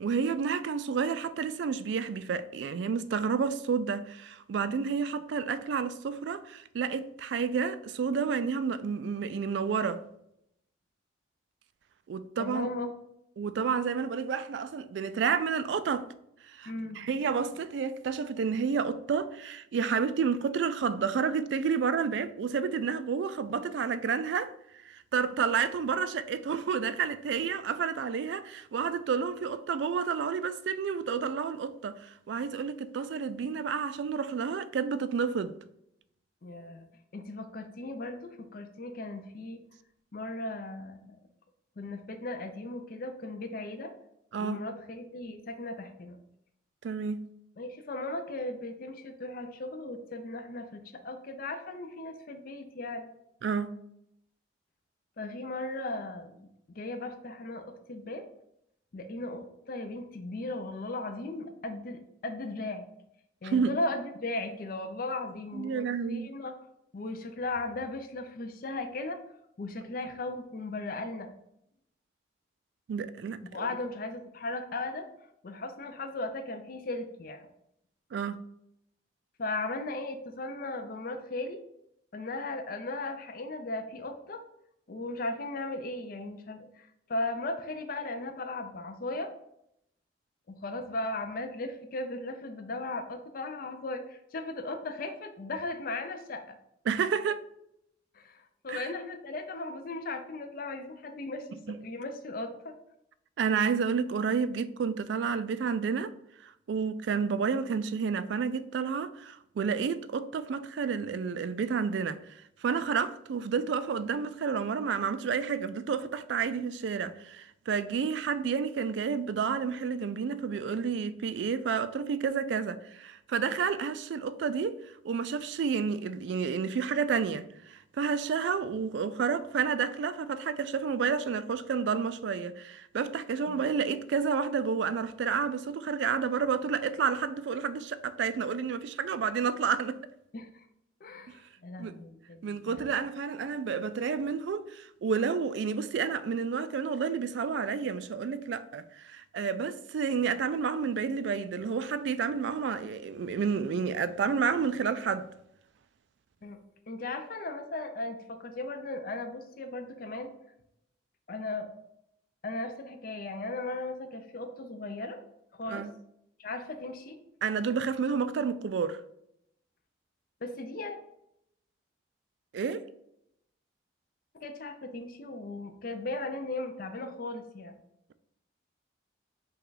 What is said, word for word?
وهي ابنها كان صغير حتى لسه مش بيحبي، ف يعني هي مستغربة الصوت ده. وبعدين هي حاطة الأكل على السفرة، لقت حاجة سودا وعينيها من... م- يعني منورة. يا وطبعا ماما. وطبعا زي ما انا بقولك بقى، احنا اصلا بنترعب من القطط. مم. هي بصت، هي اكتشفت ان هي قطة. يا حبيبتي من كتر الخضة خرجت تجري بره الباب وسابت ابنها جوه، خبطت على جيرانها، طر- طلعتهم بره شقتهم ودخلت هي وقفلت عليها، وقعدت تقول لهم في قطه جوه، طلعوا لي بس ابني، وط- وطلعوا القطه. وعايزه اقول لك اتصلت بينا بقى عشان نروح لها، كانت بتتنفض. يا انتي فكرتيني برضو، فكرتيني كان في مرة كنا في بيتنا القديم وكده، وكان بيت عيلة، اه. ومرات خالتي ساكنة تحتنا. تمام. ماشي، فماما كانت بتمشي وتروح على الشغل وتسيبنا احنا في الشقة وكده، عارفة ان في ناس في البيت يعني. اه. ففي مرة جاية بفتح انا اختي الباب، لقينا قطة يا بنتي كبيرة والله العظيم، قد قد دراعي، يعني طولها قد دراعي كده والله العظيم، يا لهوي. وتخينة، وشكلها عندها بشلة في وشها كده، وشكلها يخوف ومبرقلنا، ده لا. وقاعدة مش عايزة تتحرك أبدا. والحسن الحظ وقتها كان فيه سلك يعني. اه. فعملنا ايه، اتصلنا بمرات خالي، قلنا قلنا الحقينا ده في قطة، ومش عارفين نعمل ايه يعني، مش عارفين. فمرات خالي بقى لأنها طالعة بعصاية، وخلاص بقى عمالة تلف كده، بتلف بتدور على القطة، طالعة على عصاية، شافت القطة خافت دخلت معانا الشقة. فبقينا احنا التلاتة محبوسين مش عارفين نطلع، عايزين حد يمشي الس- يمشي القطة. انا عايزه اقول لك قريب جيت كنت طالعه البيت عندنا، وكان بابايا ما كانش هنا، فانا جيت طالعه ولقيت قطه في مدخل ال ال البيت عندنا. فانا خرجت وفضلت واقفه قدام مدخل العماره، ما ما عملتش باي حاجه، فضلت واقفه تحت عادي في الشارع. فجي حد يعني كان جايب بضاعه لمحل جنبينا، فبيقول لي في ايه، فقلت له في كذا كذا. فدخل هش القطه دي وما شافش يعني يعني ان في حاجه تانية، فهشها و- وخرج. فانا داخله ففاتحه كشاف الموبايل عشان الحوش كان ضلمه شويه، بفتح كشاف الموبايل لقيت كذا واحده جوه. انا رحت راقعه بالصوت وخارجه قاعده بره، بقول له لا اطلع لحد فوق لحد الشقه بتاعتنا، قول ان مفيش حاجه وبعدين اطلع انا. يا من لهوي بجد من كتر، لا انا يعني. فعلا انا ب- بترعب منهم. ولو يعني بصي انا من النوع كمان والله اللي بيصعبوا عليا، مش هقول لك لا. آه، بس اني اتعامل معاهم من بعيد لبعيد، اللي هو حد يتعامل معاهم ع- من يعني اتعامل معاهم من خلال حد. مم. انت عارفة انا مثلا، انت فكرتي برضه، انا بصي برضه كمان، انا انا نفس الحكاية يعني. انا مرة مثلا كان في قطة صغيرة اه. خالص، مش عارفة تمشي. انا دول بخاف منهم اكتر من الكبار. بس دي يعني ايه. ما كانتش عارفة تمشي، وكانت باين عليها ان هي تعبانة خالص يعني.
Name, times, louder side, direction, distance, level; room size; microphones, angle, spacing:
voice 1, 0.0-10.0 12.1-12.7 13.4-16.1 16.5-24.5 24.8-35.5 44.3-44.6 46.8-47.3 53.4-53.8 63.4-63.8 65.5-66.3 72.9-73.7 78.1-78.4 96.9-97.4 98.7-98.9 101.7-101.8 103.4-106.1 106.4-124.8 125.0-140.1 141.3-141.4 141.8-142.0 142.4-155.3 165.7-165.9 167.4-169.0 172.5-172.9, right 6 dB, 70° right, 0.3 m, -30 dB
voice 2, 12.4-12.9 16.7-17.4 31.1-31.2 36.4-36.9 37.1-39.6 40.1-41.2 41.8-43.9 44.4-46.2 47.6-53.1 55.2-56.5 56.7-58.2 58.9-62.8 63.4-66.5 66.9-69.2 69.6-71.3 73.5-75.1 75.4-77.5 79.4-81.6 82.1-84.4 84.9-89.3 90.5-96.6 98.1-101.4 101.8-102.7 133.5-133.6 140.3-140.7 141.0-142.9 156.4-156.6 156.9-160.3 161.3-161.7 162.4-165.2 165.5-165.8 166.4-167.2 170.4-171.0 174.3-177.7, left 2 dB, 50° left, 0.5 m, -37 dB
5.4 x 2.4 x 3.9 m
head